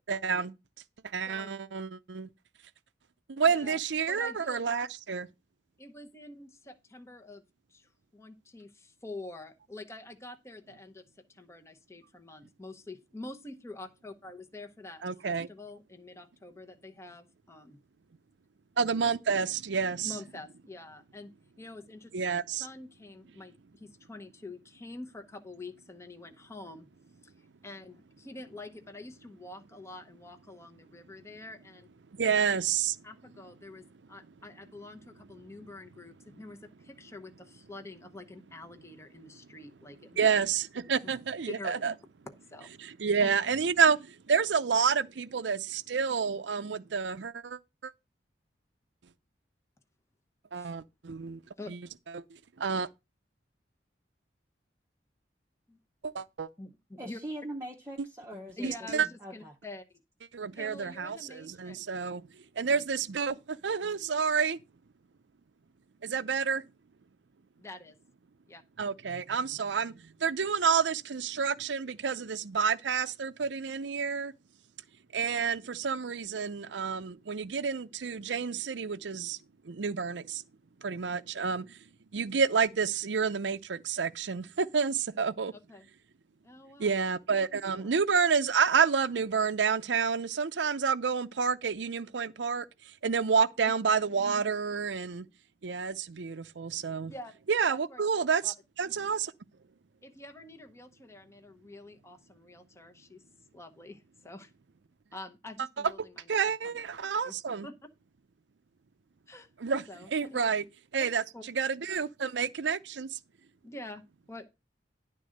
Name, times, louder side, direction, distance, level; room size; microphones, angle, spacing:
voice 1, 0.1-0.5 1.1-2.3 3.3-5.3 15.0-15.5 18.8-20.2 22.1-22.7 32.1-33.0 40.2-41.9 42.8-47.9 50.5-51.4 51.7-51.8 52.1-52.2 52.6-52.9 56.0-56.5 58.6-59.1 60.3-62.2 62.6-64.6 66.0-66.6 68.8-69.9 70.2-74.3 75.1-79.4 79.6-80.4 80.8-81.8 82.1-85.5 86.8-92.7 93.0-95.3 95.6-97.1 97.5-99.3 106.3-107.7 109.6-109.8 110.1-110.6 110.9-113.2, right 6 dB, 80° right, 0.6 m, -29 dB
voice 2, 3.5-3.8 4.1-4.8 5.8-7.4 7.7-17.8 20.0-21.3 21.6-22.1 22.6-26.9 27.2-27.3 27.6-31.9 32.3-32.5 33.0-40.2 41.0-41.1 41.5-41.9 42.5-42.7 43.2-43.3 50.6-50.7 51.6-51.7 55.7-55.8 56.6-57.2 58.6-59.8 60.5-61.8 67.6-68.0 68.5-68.6 85.7-85.9 86.4-87.0 87.8-87.9 93.6-93.8 97.1-97.3 97.7-98.0 98.4-98.5 100.0-103.2 103.5-104.5 105.1-106.4 106.6-106.8 107.2-107.3 107.6-107.7 109.3-109.5 109.9-110.4 111.0-111.4 113.6-114.0 114.3-114.5, left 2 dB, 15° left, 0.9 m, -46 dB
voice 3, 57.0-58.7 59.0-59.5, right 1 dB, 15° right, 0.9 m, -41 dB
11.0 x 3.7 x 6.4 m
head